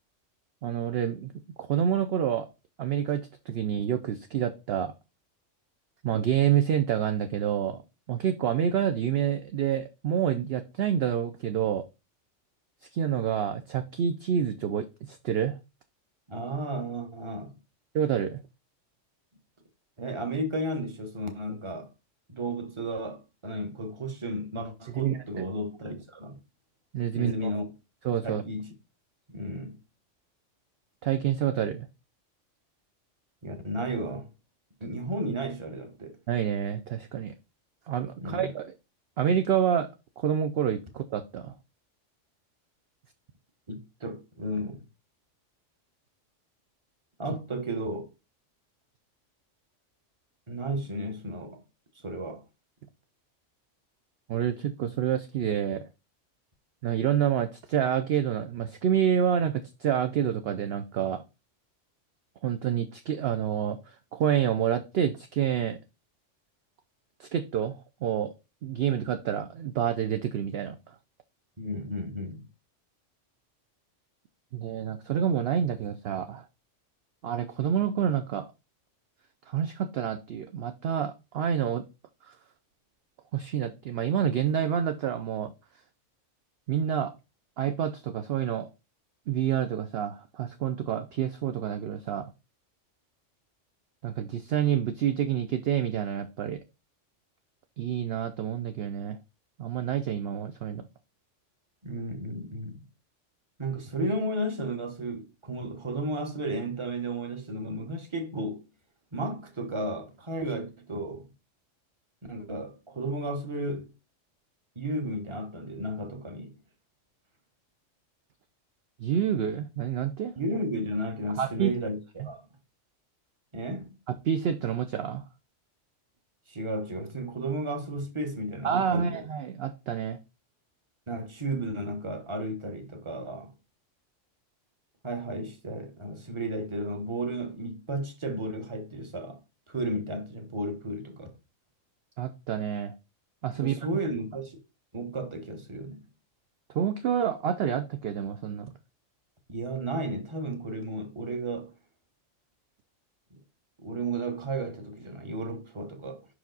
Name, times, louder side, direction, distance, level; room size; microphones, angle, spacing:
voice 1, 0.6-1.3 1.6-2.5 2.8-4.9 6.0-7.8 8.1-11.8 12.9-15.6 17.9-18.4 24.9-25.5 26.9-27.5 28.0-28.4 31.0-31.9 36.3-37.3 37.9-38.7 39.2-39.9 40.2-41.5 54.3-55.8 56.8-61.2 62.4-65.8 67.2-68.3 68.6-71.0 74.5-76.4 77.2-78.5 79.5-81.8 82.2-82.4 83.3-85.5 86.7-87.1 87.6-88.7 89.3-92.3 94.0-96.6 97.8-99.2 99.6-100.9 119.0-120.3 121.4-121.7 124.1-125.2 128.6-130.2 142.2-142.9 143.4-143.9 146.7-148.7, right 9 dB, 60° right, 0.7 m, -28 dB
voice 2, 16.3-17.6 20.0-21.9 22.3-26.4 27.1-27.7 28.2-28.7 29.3-29.8 33.4-34.3 34.8-36.2 38.2-38.5 43.7-44.8 47.2-48.1 50.5-51.6 51.9-52.4 71.6-72.4 101.8-102.8 103.6-108.7 109.1-111.3 112.3-113.9 114.8-116.5 120.4-122.4 123.5-124.0 126.5-129.2 131.1-133.5 135.0-139.4 139.7-141.3 143.5-144.6 144.9-146.0 149.5-151.7 153.3-153.4 153.8-156.2, right 1 dB, 25° right, 1.1 m, -33 dB
5.7 x 4.9 x 3.9 m
omnidirectional pair, 1.3 m